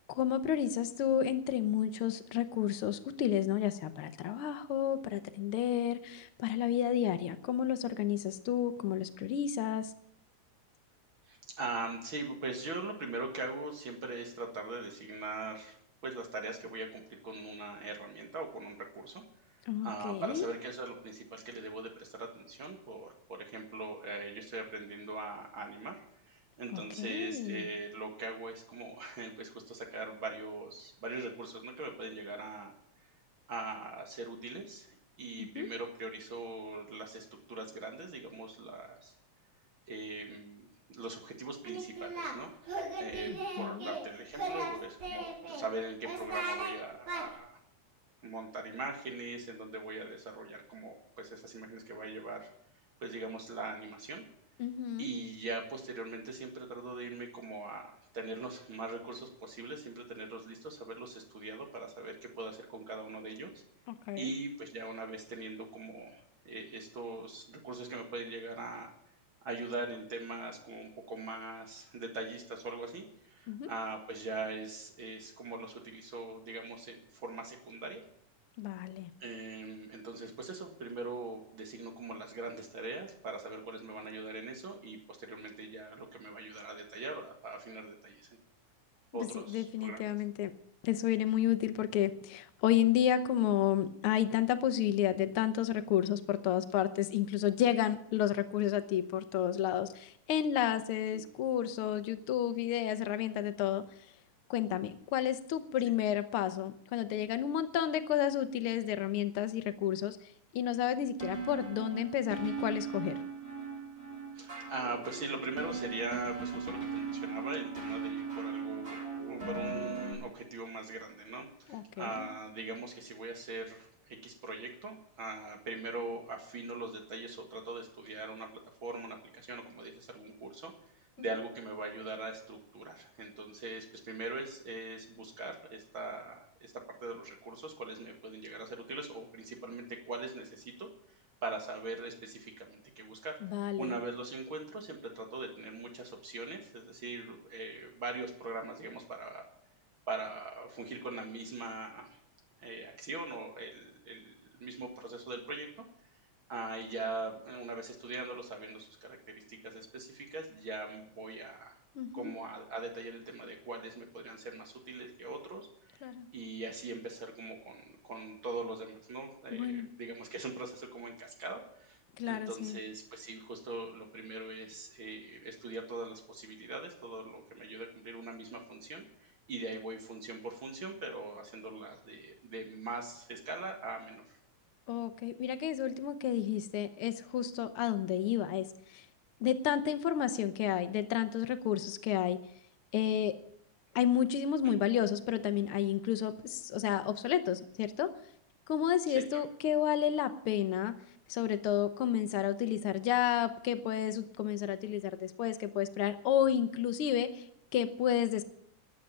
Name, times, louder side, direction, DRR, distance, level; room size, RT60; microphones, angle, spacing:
voice 1, 0.1-9.9 19.7-20.5 26.7-27.6 35.4-35.7 43.3-43.9 54.6-55.1 63.9-64.3 73.5-73.7 78.6-79.1 89.1-90.5 90.8-103.8 104.5-113.1 121.7-122.3 143.4-144.0 161.9-162.3 166.0-166.3 169.5-169.9 172.2-172.8 184.9-189.0 189.4-192.4 192.9-193.3 193.9-198.1 198.7-200.9 201.3-207.5 207.7-208.4, left 10 dB, 70° left, 10 dB, 1.3 m, -31 dB
voice 2, 11.3-15.8 16.0-19.2 19.8-32.7 33.5-39.1 39.9-47.6 48.2-52.5 53.0-54.2 55.0-63.6 64.2-68.9 69.4-78.0 79.2-88.3 89.1-90.1 101.1-101.3 114.4-130.7 131.2-140.9 141.4-143.4 143.8-149.5 150.1-152.2 152.6-155.9 156.5-161.8 162.1-172.0 172.3-184.4 194.6-194.7 199.1-199.4, right 3 dB, 45° right, 3 dB, 2.3 m, -42 dB
Singing, 41.6-42.4 42.7-44.0 44.3-45.6 46.0-46.7 47.1-47.2, right 3 dB, 75° right, 4.8 m, -38 dB
Metro Tunnel, 111.2-120.1, right 5 dB, 20° right, 3.6 m, -39 dB
13.0 x 7.5 x 9.9 m, 0.69 s
omnidirectional pair, 3.4 m